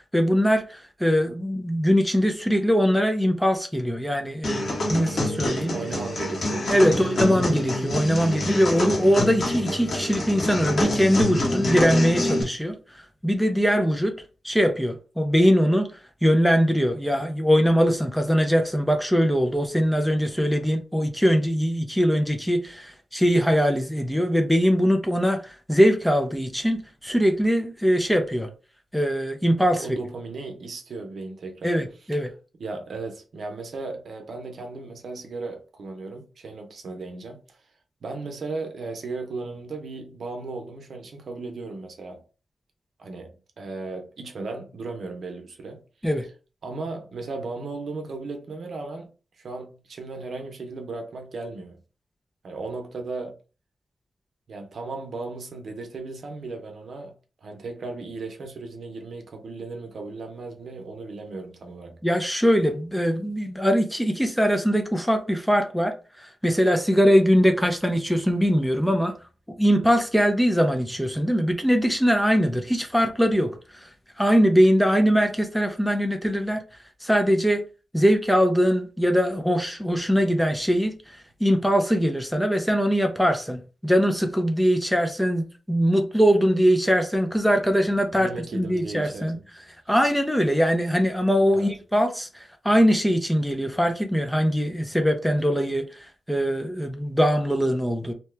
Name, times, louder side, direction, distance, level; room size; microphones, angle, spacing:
voice 1, 0.0-5.8 6.7-14.2 14.4-15.9 16.2-28.5 28.9-29.9 31.6-32.3 46.0-46.3 62.0-69.1 69.6-73.9 74.2-76.6 77.0-77.6 77.9-81.0 81.4-89.4 89.9-98.1, equal, 5° left, 0.5 m, -22 dB
sound 1, 4.4-12.4, left 1 dB, 55° left, 1.1 m, -26 dB
voice 2, 5.7-7.4 29.8-31.8 32.1-32.2 32.6-37.6 38.0-42.2 43.0-45.8 46.6-49.1 49.4-51.8 52.4-53.4 54.5-62.0 88.1-89.4 91.5-91.8, right 3 dB, 70° right, 0.7 m, -36 dB
2.8 x 2.2 x 3.2 m
wide cardioid pair, 120°, 0 cm